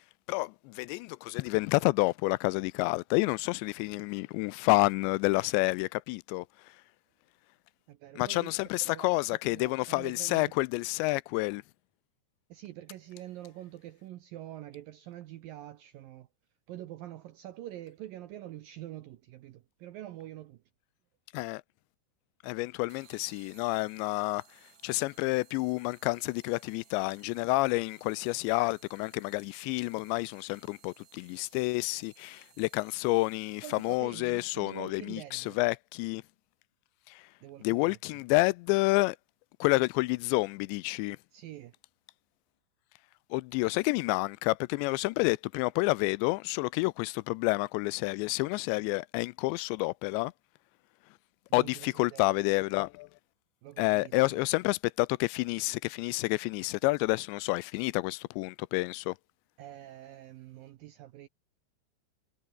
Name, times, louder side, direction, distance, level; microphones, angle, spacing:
voice 1, 0.3-6.8 8.2-11.6 21.3-21.6 22.4-36.2 37.1-37.3 37.6-39.2 39.6-41.2 43.3-50.3 51.5-53.1 53.8-59.2, left 23 dB, 85° left, 2.7 m, -29 dB
voice 2, 7.9-8.5 8.8-10.5 12.5-16.3 16.7-20.6 33.6-35.6 37.4-38.0 41.3-41.7 51.5-52.3 53.6-54.2 59.6-61.3, right 13 dB, 75° right, 2.1 m, -45 dB
sound 1, 22.9-34.3, right 11 dB, 60° right, 3.4 m, -62 dB
omnidirectional pair, 5.2 m